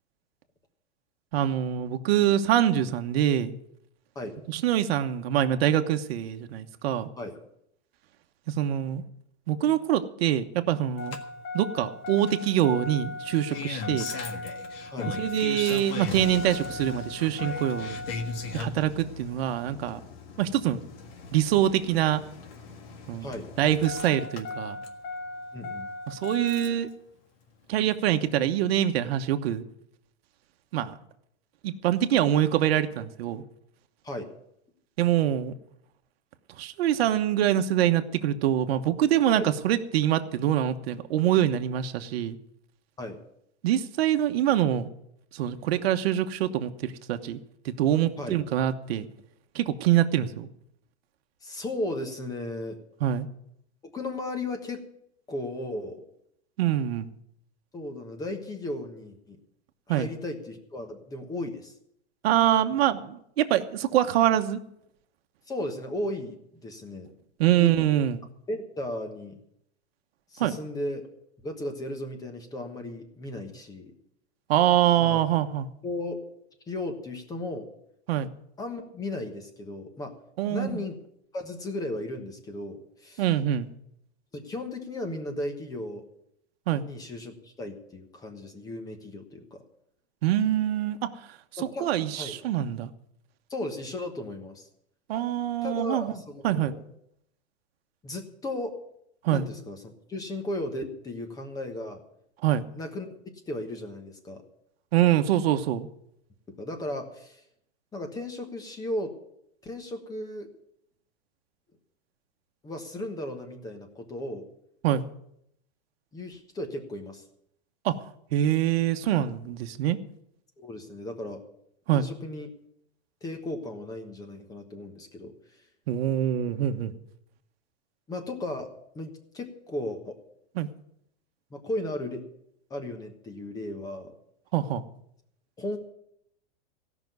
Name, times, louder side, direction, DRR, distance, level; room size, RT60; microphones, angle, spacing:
voice 1, 1.3-3.5 4.5-7.1 8.5-9.0 9.5-11.2 11.5-14.1 15.2-18.0 18.5-20.0 20.4-20.8 21.3-22.2 23.1-24.8 26.1-26.9 27.7-29.6 30.7-30.9 31.6-33.4 35.0-35.5 36.6-42.4 43.6-44.9 45.3-47.4 47.6-49.1 49.5-50.5 53.0-53.3 56.6-57.1 59.9-60.1 62.2-64.6 67.4-68.2 70.4-70.5 74.5-75.7 78.1-78.3 80.4-80.8 83.2-83.7 86.7-86.8 90.2-91.3 91.8-92.9 95.1-96.1 96.4-96.8 99.2-99.5 102.4-102.6 104.9-105.9 114.8-115.0 117.8-117.9 118.3-120.0 121.9-122.1 125.9-126.9 130.6-130.7 134.5-134.8, right 11 dB, 60° right, 7 dB, 1.2 m, -25 dB
Engine starting, 11.0-26.9 28.1-28.2, left 3 dB, 55° left, 1.8 m, -37 dB
voice 2, 25.5-25.9 34.0-34.3 39.3-39.5 43.0-43.2 48.2-48.4 51.4-52.8 53.8-54.8 55.3-56.0 57.7-59.4 59.9-61.7 65.5-67.1 67.6-67.7 68.5-69.4 70.3-71.1 71.4-73.9 75.0-75.2 75.8-76.2 76.7-77.7 78.6-80.1 80.5-81.0 81.3-83.2 84.3-86.1 86.8-89.6 91.6-91.9 92.1-92.3 93.5-94.7 95.6-96.8 98.0-98.8 99.3-99.8 100.1-102.0 102.7-103.2 103.5-104.4 106.5-107.4 107.9-109.1 109.6-110.5 112.6-114.5 116.1-117.2 120.6-121.4 121.9-122.5 123.2-125.3 128.1-128.7 128.9-130.2 131.5-132.2 132.7-134.1 135.6-135.8, left 1 dB, 10° left, 6 dB, 1.2 m, -35 dB
16.0 x 6.0 x 9.3 m, 0.75 s
supercardioid pair, 165°, 34 cm